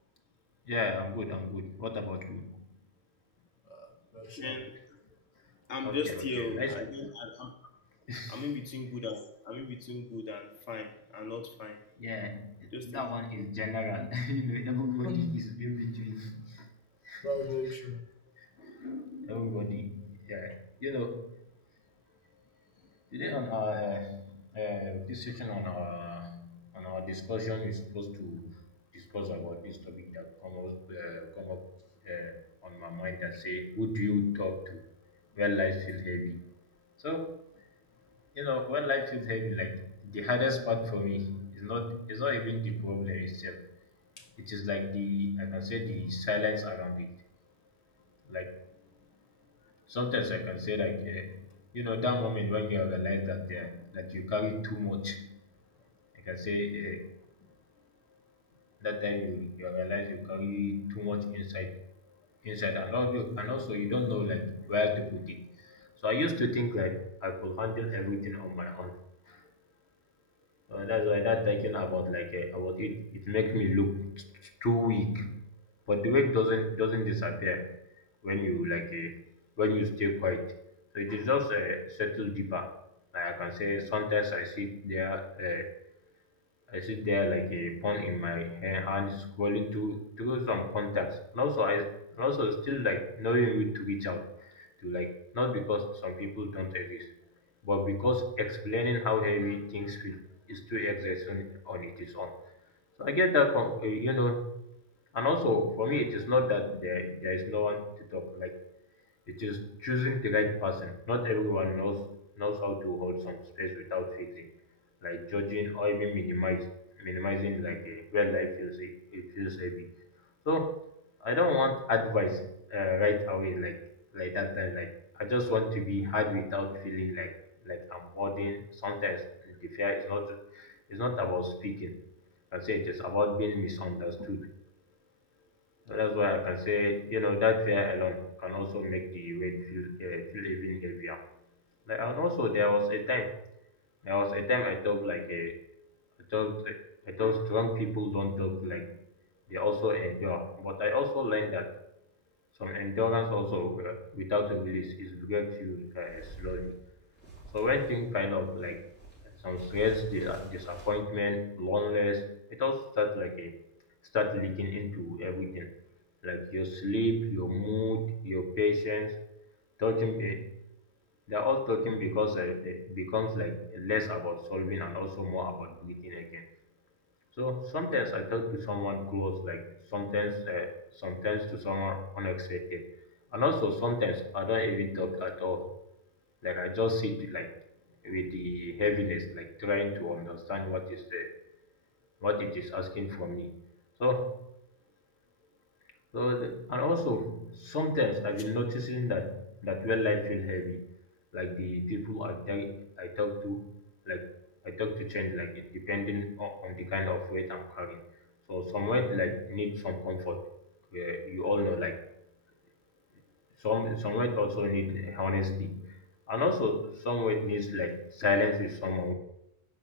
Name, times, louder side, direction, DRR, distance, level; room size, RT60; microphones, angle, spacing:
voice 1, 0.7-2.6 5.8-6.7 8.1-8.5 12.0-16.7 17.0-17.3 18.6-21.3 23.1-28.6 28.9-31.6 32.0-34.8 35.4-36.5 37.0-37.4 38.3-43.7 44.4-47.1 48.3-48.6 49.9-51.5 51.7-55.4 56.2-57.1 58.8-61.8 62.4-69.4 70.7-75.4 75.9-77.8 78.2-79.3 79.6-80.6 80.9-82.7 83.1-85.7 86.7-97.1 97.6-100.2 100.5-102.3 103.0-104.6 105.1-108.6 109.3-114.5 115.0-116.7 117.0-119.9 120.4-120.8 121.2-123.8 124.1-124.9 125.1-127.3 127.6-132.0 132.5-134.5 135.9-141.2 141.9-143.4 144.0-145.6 146.3-146.7 147.1-149.0 149.5-151.7 152.6-156.8 157.5-158.9 159.4-163.5 164.1-165.7 166.2-169.2 169.8-170.6 171.3-176.4 177.4-180.7 181.0-182.9 183.3-185.7 186.4-187.5 188.0-191.3 192.2-193.6 194.0-194.4 196.1-200.9 201.3-203.8 204.1-204.3 204.6-208.0 208.5-210.4 210.9-212.0 213.6-216.0 216.3-219.1, left 3 dB, 70° left, 4 dB, 1.5 m, -31 dB
voice 2, 3.7-4.5 15.0-15.3 17.2-18.0 44.2-44.3, left 3 dB, 35° left, 2 dB, 1.6 m, -36 dB
voice 3, 4.4-4.7 5.7-7.5 8.3-11.8 12.7-13.0 13.3-13.5 134.2-134.3, left 4 dB, 90° left, 6 dB, 1.3 m, -38 dB
sound 1, 155.8-158.1 158.5-161.0, right 3 dB, 10° left, 3.1 m, -48 dB
9.5 x 5.8 x 7.3 m, 0.80 s
omnidirectional pair, 1.1 m